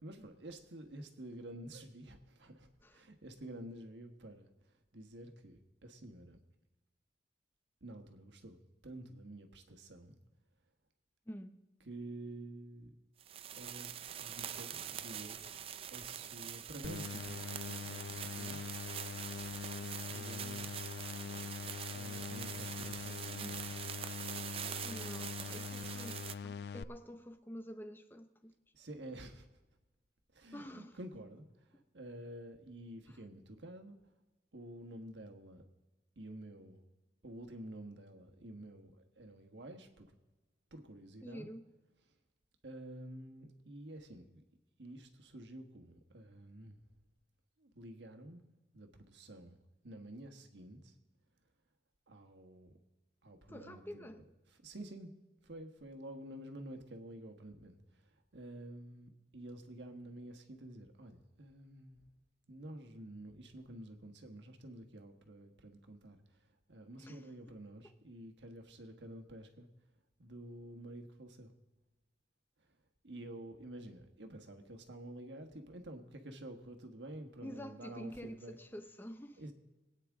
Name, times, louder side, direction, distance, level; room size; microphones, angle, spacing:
voice 1, 0.0-6.4 7.8-10.2 11.8-12.9 13.5-15.4 15.9-18.6 20.1-20.7 21.9-23.7 28.7-29.5 30.3-34.0 34.5-35.6 36.2-36.8 37.2-40.1 40.7-41.5 42.6-44.4 44.8-46.8 47.6-48.4 48.7-49.6 49.8-50.9 52.1-52.7 53.2-54.2 54.5-55.1 55.4-62.0 62.5-69.7 70.2-71.5 72.7-72.8 73.0-78.6 79.4-79.5, right 1 dB, 85° right, 1.4 m, -50 dB
voice 2, 11.3-11.6 24.8-28.5 30.5-31.0 33.1-33.2 41.2-41.6 53.5-54.2 67.0-67.2 67.8-67.9 77.4-79.5, equal, 10° left, 0.6 m, -48 dB
sound 1, 13.2-26.3, right 9 dB, 30° right, 0.3 m, -44 dB
sound 2, 16.8-26.8, left 5 dB, 65° left, 0.3 m, -43 dB
22.0 x 9.1 x 3.6 m
head